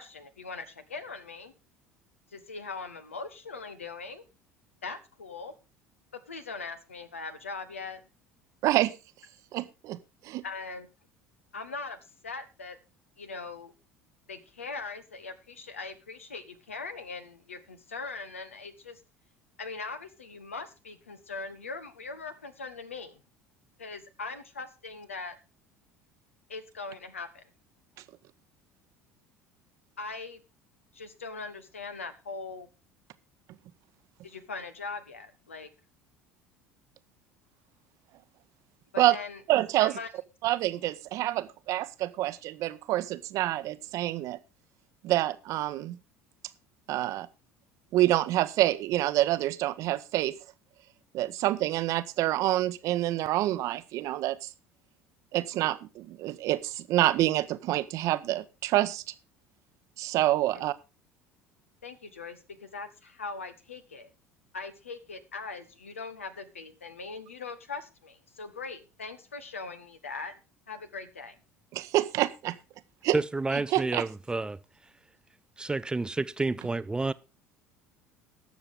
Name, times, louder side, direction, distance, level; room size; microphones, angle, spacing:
voice 1, 0.0-1.5 2.3-4.2 4.8-5.5 6.1-8.0 10.4-10.9 11.5-12.0 12.2-12.8 13.2-13.7 14.3-19.0 19.6-23.2 23.8-25.4 26.5-27.4 30.0-30.4 30.9-32.7 34.2-35.7 38.9-39.4 39.8-40.1 60.5-60.6 61.8-64.1 64.5-70.3 70.7-71.4, left 4 dB, 80° left, 1.1 m, -40 dB
voice 2, 8.6-8.9 9.5-10.0 10.2-10.4 39.0-39.2 39.5-40.0 40.4-44.4 45.0-46.0 46.9-47.3 47.9-50.4 51.1-54.5 55.3-59.0 60.0-60.7 71.7-72.5 73.0-73.2 73.7-74.0, right 15 dB, 50° right, 0.8 m, -27 dB
voice 3, 73.1-74.6 75.6-77.1, right 3 dB, 10° right, 0.5 m, -29 dB
18.5 x 6.9 x 3.6 m
figure-of-eight pair, 65°, 7 cm